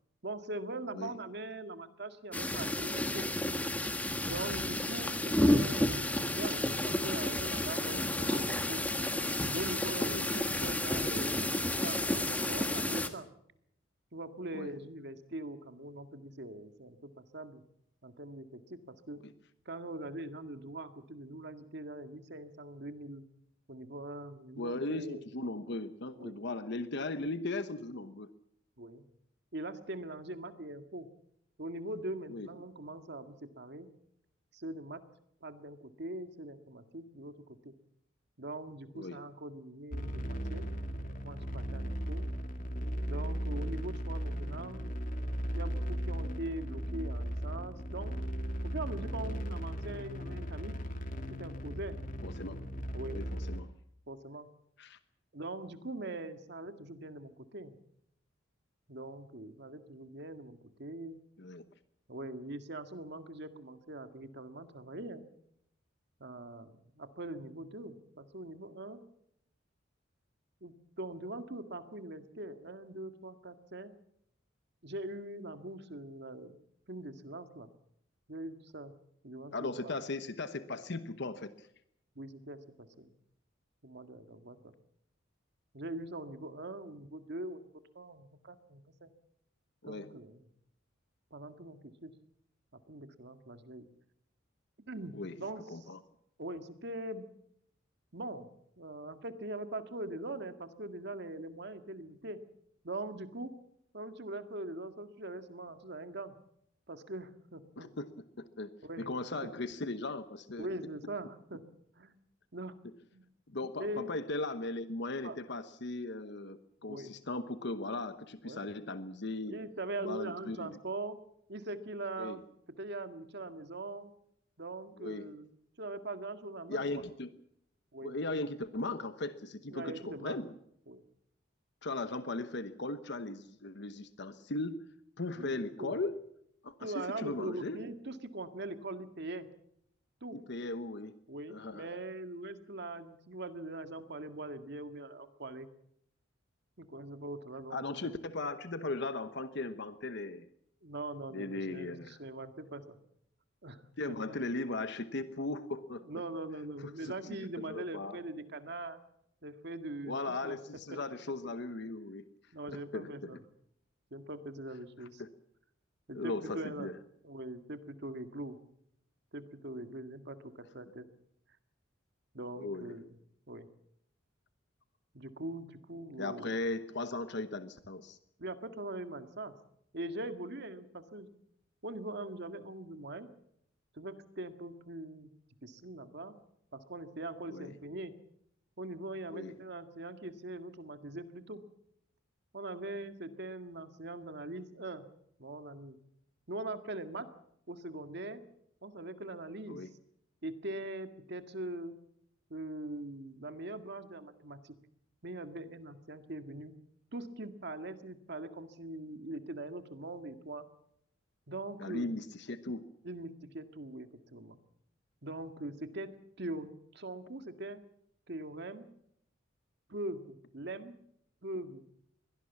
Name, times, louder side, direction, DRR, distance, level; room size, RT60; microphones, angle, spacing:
voice 1, 0.2-3.3 4.2-8.8 9.5-13.3 14.1-17.6 18.0-19.2 19.7-23.2 23.7-25.3 26.2-26.4 28.8-29.0 29.5-31.1 31.6-33.9 34.5-35.0 35.4-37.4 37.6-37.7 38.4-40.7 41.2-42.3 43.1-45.0 45.5-48.2 48.6-50.8 51.4-52.0 52.9-53.2 54.1-54.5 55.3-57.8 58.9-61.2 62.1-65.3 66.2-69.0 70.6-73.9 74.8-76.6 76.9-77.7 78.3-78.9 79.2-80.0 82.2-83.1 83.8-84.7 85.7-87.6 88.0-89.1 89.8-90.5 91.3-92.1 92.9-93.9 94.9-95.9 96.4-97.2 98.1-98.5 98.8-102.4 102.8-103.5 103.9-106.4 106.9-107.9 108.8-109.1 110.6-111.6 112.0-112.2 112.5-112.8 113.1-113.3 113.8-114.1 115.2-115.4 116.9-117.1 118.4-118.7 119.5-121.2 121.5-122.4 122.8-124.1 124.6-127.0 127.9-128.1 129.7-130.4 130.9-131.0 135.4-136.0 136.8-139.5 140.2-140.4 141.3-145.7 146.8-148.1 150.8-153.0 153.6-153.8 156.1-159.0 159.4-160.2 160.4-160.6 160.9-161.0 162.5-163.4 164.1-165.2 166.1-166.9 167.2-168.6 169.3-171.1 172.3-173.2 173.5-173.7 175.1-176.5 178.4-179.5 179.9-181.3 181.8-183.3 183.9-185.3 185.6-186.4 186.7-188.1 188.8-191.6 192.5-195.0 195.4-196.0 196.5-197.3 197.7-198.4 198.8-199.9 200.4-201.9 202.5-204.7 205.2-206.7 207.1-210.6 211.5-212.1 213.0-214.6 215.2-216.1 216.4-217.8 218.3-218.9 219.9-221.0 221.4-221.8, right 2 dB, 60° right, 9 dB, 1.9 m, -42 dB
sound 1, 2.3-13.1, left 1 dB, 10° left, 1.6 m, -31 dB
voice 2, 24.6-28.3 32.3-32.5 38.9-39.2 52.2-52.6 53.1-53.7 54.8-55.0 61.4-61.6 79.5-81.7 89.8-90.1 95.1-95.4 95.7-96.0 107.8-108.7 109.0-110.7 113.5-119.5 120.0-120.7 122.2-122.4 125.0-125.3 126.7-127.3 128.0-130.5 131.8-134.8 135.2-136.2 136.6-137.8 140.3-141.1 141.5-141.8 147.7-150.5 151.3-152.2 154.0-156.0 157.0-157.1 157.7-158.2 160.0-162.3 162.7-163.4 165.2-165.3 166.1-167.0 172.6-172.9 176.2-178.2 187.5-187.7 189.3-189.5 199.7-199.9 211.8-212.8, left 2 dB, 60° left, 11 dB, 1.1 m, -38 dB
sound 2, 39.9-53.6, equal, 45° left, 2.5 m, -37 dB
22.5 x 17.5 x 7.2 m, 0.72 s
head